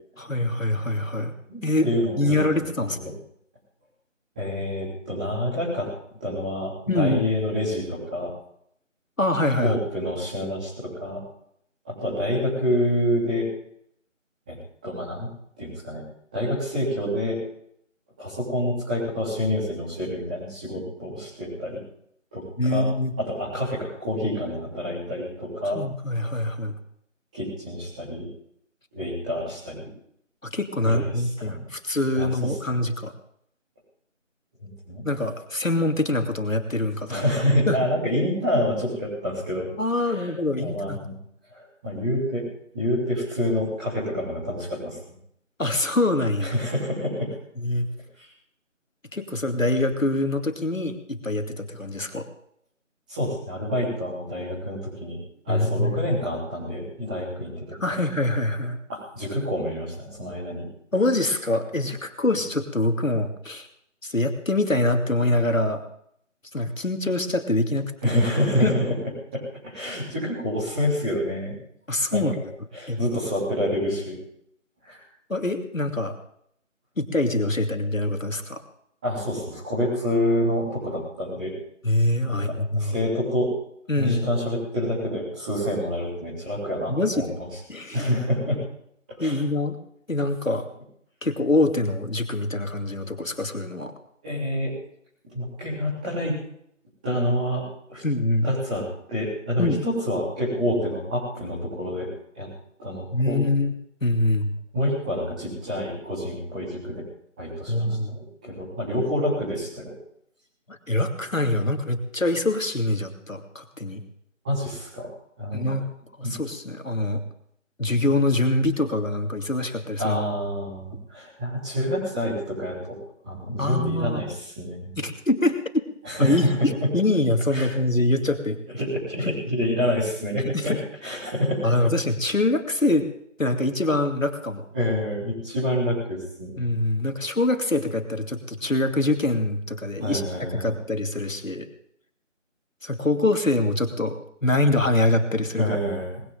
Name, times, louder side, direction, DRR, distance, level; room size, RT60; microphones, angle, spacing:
voice 1, 0.2-1.4 1.6-3.2 6.9-7.3 9.2-9.8 22.6-23.1 25.7-26.8 30.4-33.1 35.0-37.3 37.7-37.8 39.8-41.0 45.6-46.5 47.6-47.9 49.1-52.3 55.5-56.1 57.8-58.8 60.9-63.7 64.0-65.9 66.5-67.8 68.6-68.7 71.9-72.5 72.9-73.0 75.3-76.2 77.0-78.6 81.8-82.9 83.9-84.3 86.9-87.3 87.7-88.1 89.2-89.8 90.1-90.7 91.2-93.9 98.0-98.5 99.6-99.8 103.1-103.7 104.0-104.6 107.7-108.1 110.7-114.0 115.5-115.9 116.2-117.2 117.8-120.2 123.6-124.2 125.0-125.6 126.2-128.6 129.2-129.4 130.4-130.8 131.6-133.1 133.4-134.6 136.6-140.2 140.5-141.7 142.8-144.2 144.4-145.7, left 2 dB, 90° left, 6 dB, 2.6 m, -24 dB
voice 2, 1.5-2.3 2.8-3.1 4.3-5.9 6.2-8.3 9.6-11.2 11.8-13.5 14.5-14.6 14.8-15.3 15.6-16.0 16.3-17.4 18.2-21.8 22.3-22.8 23.2-25.8 27.3-28.3 28.9-29.9 30.8-31.7 32.1-32.8 34.6-35.0 37.1-40.3 40.5-41.2 41.5-42.4 42.7-45.1 46.4-47.3 48.2-48.3 53.1-55.2 55.4-57.7 58.9-60.6 68.0-68.8 69.3-71.6 72.1-72.2 72.7-74.2 74.8-75.0 79.0-81.5 82.2-83.5 83.9-87.5 87.9-88.6 89.2-89.3 94.2-94.7 95.3-96.3 97.0-98.0 98.4-98.8 99.1-102.1 102.3-102.5 102.8-103.4 104.7-107.0 107.4-109.9 114.4-115.1 115.4-115.7 116.2-116.3 120.0-123.0 123.2-125.0 126.0-126.5 126.8-126.9 127.5-127.6 128.7-130.7 131.0-131.7 134.7-136.7 140.0-140.7 145.6-146.2, left 1 dB, 5° right, -11 dB, 3.3 m, -27 dB
20.0 x 17.0 x 3.9 m, 0.69 s
figure-of-eight pair, 170°, 38 cm